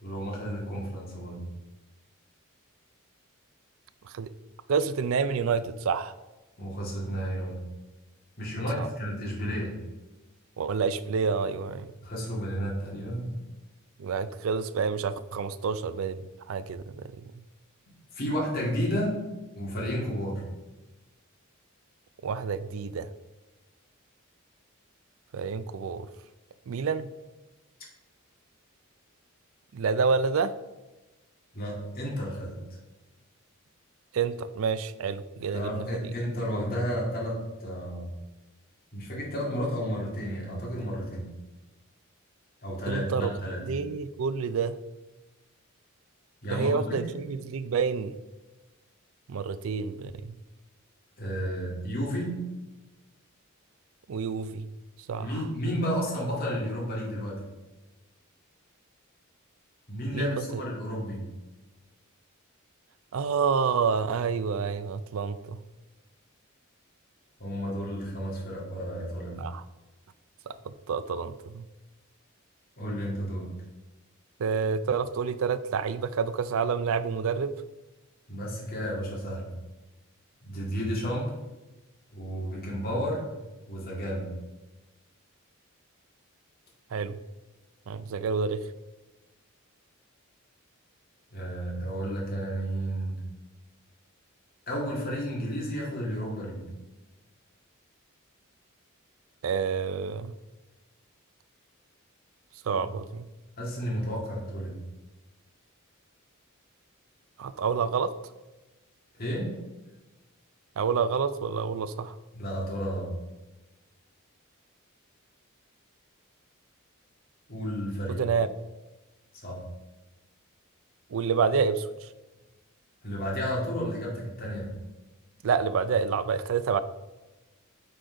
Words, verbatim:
اللي هو ما خد الكونفرنس برضه. خد... خسرت النهائي من يونايتد صح. وخسرت نهائي، مش يونايتد، صح كانت اشبيليه. ولا اشبيليه، ايوه ايوه. خسروا بيانات تقريبا. يعني خلص بقى مش عارف خمستاشر باين حاجه كده تقريبا. في واحده جديده وفريقين كبار. واحده جديده فريقين كبار. ميلان. لا ده ولا ده. لا انتر خدت. انتر ماشي حلو كده جبنا آه فريق. انتر واخدها تلات آه مش فاكر تلات مرات او مرتين، يعني اعتقد مرتين او ثلاثة، انتر لا واخدة ثلاثة. ليه كل ده؟ ده يعني هي واخده مرتين. الشامبيونز ليج باين مرتين باين. آه يوفي. ويوفي مين صح. مين بقى اصلا بطل اليوروبا ليج دلوقتي؟ مين لعب مين السوبر بطل؟ الاوروبي؟ اه ايوه ايوه اتلانتا. هم دول الخمس فرق بقى ايطاليا فعلا. صح صح اتلانتا. قول لي انت دورك. ت- تعرف تقولي تلات لعيبة خدوا كأس عالم لاعب ومدرب؟ بس كده يا باشا سهلة. ديدي دي شامب، وبيكن باور، وزاجالا. حلو. آه، زجاجة ده رخم. آه، اقول لك انا مين اول فريق انجليزي ياخد اليوروبا ليج. آه صعبة دي. حاسس اني متوقع تقول ايه. هتقولها غلط؟ ايه؟ أقولها غلط ولا أقولها صح؟ لا هتقولها غلط. قول الفريق. توتنهام. صح. واللي بعديها إبسويتش. اللي بعديها على طول ولا اجابتك التانية؟ لا اللي بعديها اللي عب- خدتها بعد.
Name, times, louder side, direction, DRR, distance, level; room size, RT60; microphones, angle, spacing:
voice 1, 0.0-1.4 6.6-7.6 8.4-9.7 12.0-13.3 18.1-19.1 19.6-20.4 31.5-32.6 35.5-38.1 38.9-41.2 42.6-43.6 46.4-47.0 51.2-52.3 55.2-57.4 59.9-61.2 67.4-69.4 72.8-73.5 78.3-79.5 80.4-81.2 82.1-83.3 83.7-84.3 91.3-93.1 94.7-96.7 102.7-102.8 103.6-104.7 109.2-109.5 112.3-113.1 117.5-118.2 119.4-119.6 123.0-124.7, equal, 45° left, -4 dB, 1.9 m, -32 dB
voice 2, 4.7-6.1 8.8-8.9 10.6-11.9 14.0-16.2 16.5-17.1 22.2-23.1 25.3-26.1 26.7-27.1 29.7-30.5 34.1-36.1 42.9-43.3 43.6-44.7 46.4-48.2 49.3-50.4 54.1-54.7 55.1-55.4 60.1-60.6 63.1-65.6 69.4-69.6 70.5-71.7 74.4-77.5 86.9-87.2 87.9-88.6 99.4-100.3 102.7-103.3 107.4-108.1 110.8-112.2 118.2-118.5 121.1-122.1 125.4-126.8, right 5 dB, 70° right, 14 dB, 0.4 m, -28 dB
6.7 x 3.9 x 4.9 m, 1.1 s
head